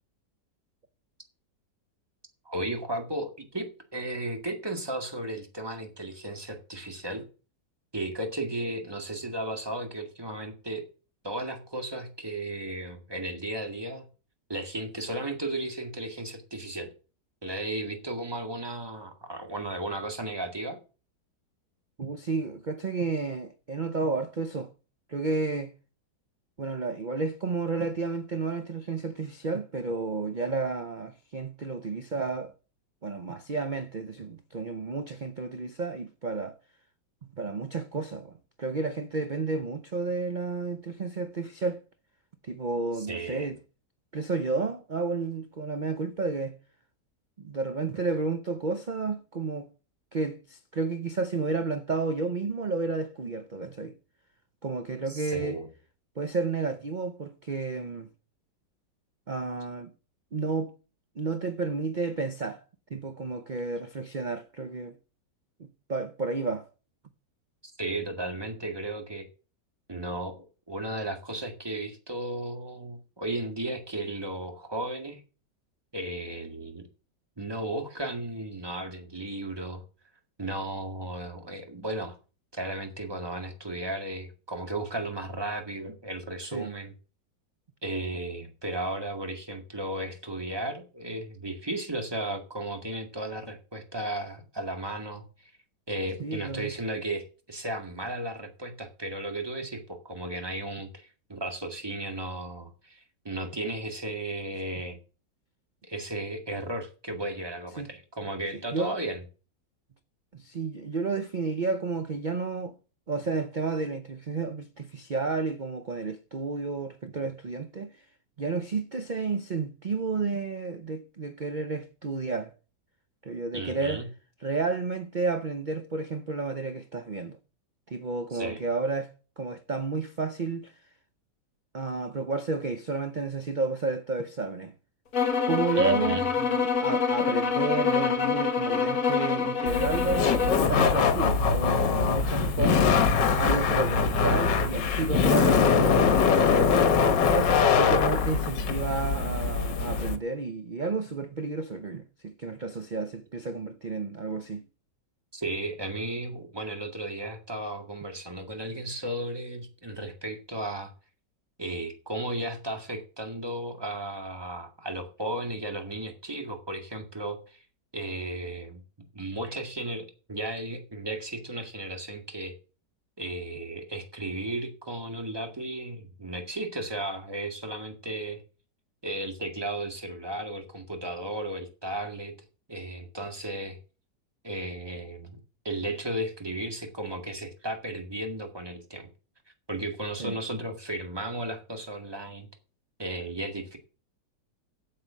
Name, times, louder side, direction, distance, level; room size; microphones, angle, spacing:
voice 1, 2.5-7.3 7.9-10.9 11.2-14.1 14.5-16.9 17.4-20.8 43.0-43.5 55.1-55.7 67.8-69.3 69.9-75.2 75.9-76.9 77.4-79.8 80.4-82.2 82.5-86.9 87.8-95.5 95.9-105.0 105.8-109.2 123.5-124.1 128.3-128.6 135.8-136.2 155.3-160.9 161.6-167.6 167.9-172.5 173.2-178.4 179.0-182.3 182.7-183.8 184.4-185.3 185.6-189.1 189.7-192.5 193.0-193.8, right 1 dB, 15° right, 2.0 m, -35 dB
voice 2, 22.0-24.7 25.1-25.7 26.6-32.5 33.0-36.6 37.3-41.8 42.4-43.6 44.1-46.6 47.4-49.7 50.1-53.9 54.6-55.6 56.2-58.1 59.3-59.9 60.3-60.7 61.2-62.6 62.9-65.0 65.6-66.7 86.5-86.7 96.2-96.7 107.8-107.9 108.7-108.9 110.3-112.8 113.1-117.9 118.4-122.5 123.2-124.0 124.4-127.4 127.9-130.7 131.7-134.7 135.5-142.9 143.4-146.7 147.3-154.6 190.2-190.4, right 4 dB, 60° right, 0.5 m, -31 dB
sound 1, 135.1-140.7, left 6 dB, 50° left, 1.7 m, -26 dB
Laughter, 139.7-150.2, left 5 dB, 75° left, 1.8 m, -23 dB
8.5 x 7.6 x 7.2 m
omnidirectional pair, 1.9 m